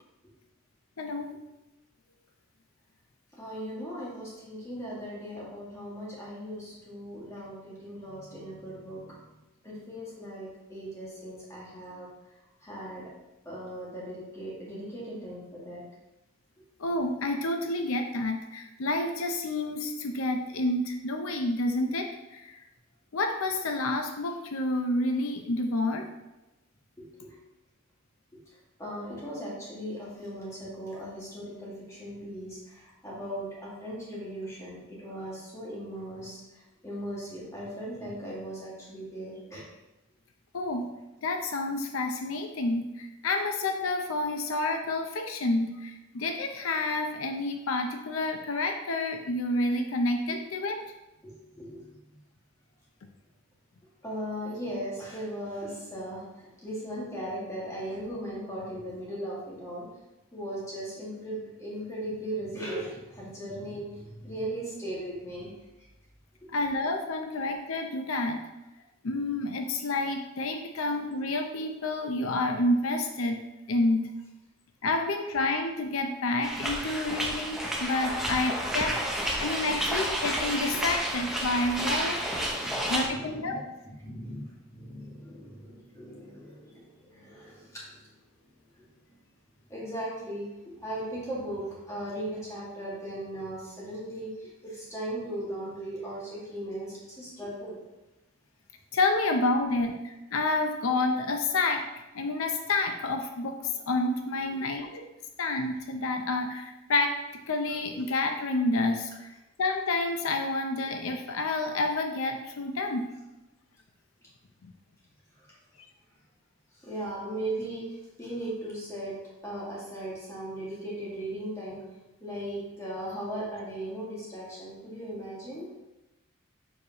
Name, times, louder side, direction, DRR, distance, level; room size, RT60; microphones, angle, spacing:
voice 1, 1.0-1.3 16.8-22.5 23.1-26.0 40.5-40.9 41.2-50.8 66.5-68.4 69.0-73.4 73.7-74.1 74.8-82.2 82.9-83.6 98.9-101.8 102.1-103.6 103.9-105.0 105.4-107.2 107.5-109.1 109.6-113.0 114.6-114.7, left 2 dB, 90° left, 4 dB, 0.6 m, -29 dB
voice 2, 3.3-9.2 9.6-12.1 12.6-13.1 13.5-15.8 27.0-27.4 28.8-36.4 36.8-39.6 51.2-51.8 52.1-52.2 54.0-59.9 60.3-65.5 77.1-77.3 78.2-78.5 78.8-79.0 79.3-79.4 82.6-83.6 84.0-88.0 88.8-88.9 89.7-97.8 104.5-104.6 115.4-115.5 116.8-117.9 118.2-119.2 119.4-121.8 122.2-125.7, right 1 dB, 15° left, -7 dB, 1.9 m, -38 dB
sound 1, 76.4-83.1, right 1 dB, ahead, 0.7 m, -31 dB
7.1 x 4.8 x 2.9 m, 1.0 s
head